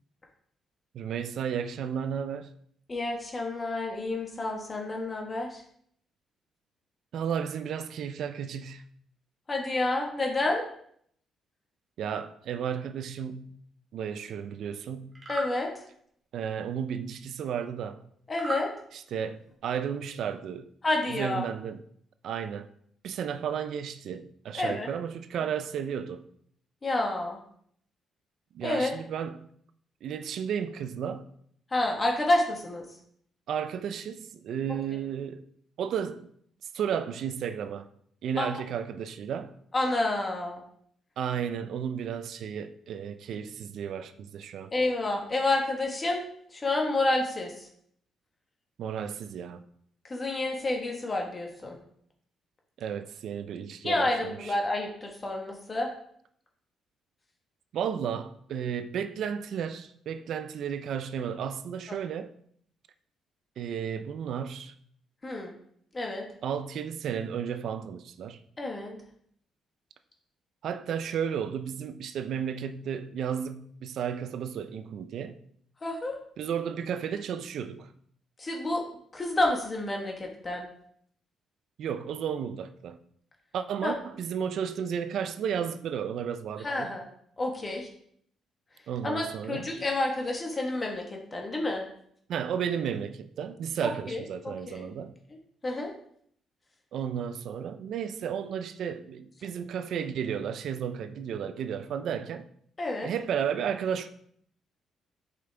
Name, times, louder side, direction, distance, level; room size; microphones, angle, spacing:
voice 1, 0.9-2.6 7.1-8.9 12.0-13.6 13.9-15.2 16.3-18.0 18.9-20.7 21.1-21.8 22.2-22.7 23.0-26.2 28.5-29.5 30.0-31.3 33.5-35.5 35.8-36.3 36.7-37.9 38.2-39.5 41.2-44.7 48.8-49.6 52.8-54.6 57.7-62.3 63.6-64.7 66.4-68.4 70.6-75.4 76.4-77.9 81.8-83.0 83.5-86.9 88.9-89.7 92.3-95.1 96.9-102.5 103.0-104.1, right 8 dB, 70° right, 0.5 m, -33 dB
voice 2, 2.9-5.6 9.5-10.7 15.3-15.8 18.3-18.7 20.8-21.5 24.5-24.9 26.8-27.4 28.6-28.9 31.7-32.9 38.4-38.5 39.7-40.6 44.7-46.2 46.5-47.7 50.0-51.8 53.8-55.9 65.2-65.5 65.9-66.2 68.6-69.0 75.8-76.2 78.4-78.8 79.1-80.7 83.8-83.9 86.6-87.0 87.4-87.9 89.0-91.8 93.8-94.8 95.6-95.9 102.8-103.1, left 2 dB, 30° left, 1.3 m, -29 dB
Small Frog, 15.1-15.5 18.3-18.7, right 2 dB, 30° right, 1.9 m, -35 dB
7.9 x 5.3 x 3.4 m
cardioid pair, 90°, 0 cm